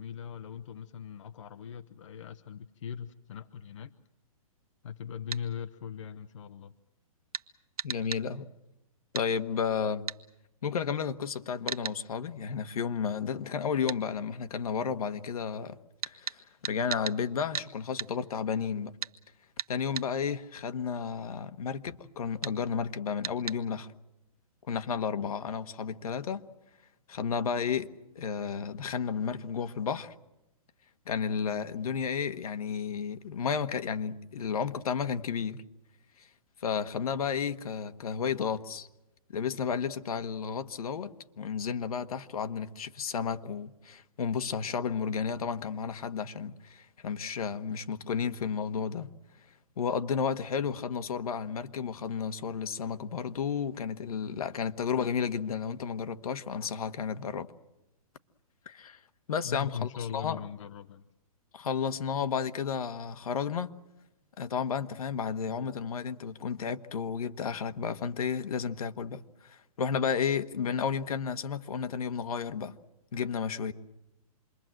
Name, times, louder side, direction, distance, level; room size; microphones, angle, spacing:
voice 1, 0.0-3.9 4.8-6.7 59.4-61.1, left 8 dB, 55° left, 0.8 m, -40 dB
sound 1, 5.3-5.4 7.3-7.5 7.8-8.2 9.1-9.3 10.1-10.2 11.7-12.0 13.9-14.0 16.0-17.2 17.5-17.7 18.0-18.1 19.0-19.1 19.6-20.1 22.4-22.6 23.2-23.6, right 8 dB, 80° right, 1.2 m, -36 dB
voice 2, 7.8-8.4 9.1-10.0 10.6-15.8 16.1-18.9 19.7-23.9 24.7-26.4 27.1-27.9 28.1-30.1 31.1-35.6 36.2-36.3 36.6-38.9 39.3-49.1 49.8-57.5 58.6-59.0 59.3-60.4 61.5-63.7 64.4-72.8 73.1-73.7, left 6 dB, 75° left, 1.4 m, -32 dB
27.5 x 22.5 x 7.7 m
hypercardioid pair, 175°, 19 cm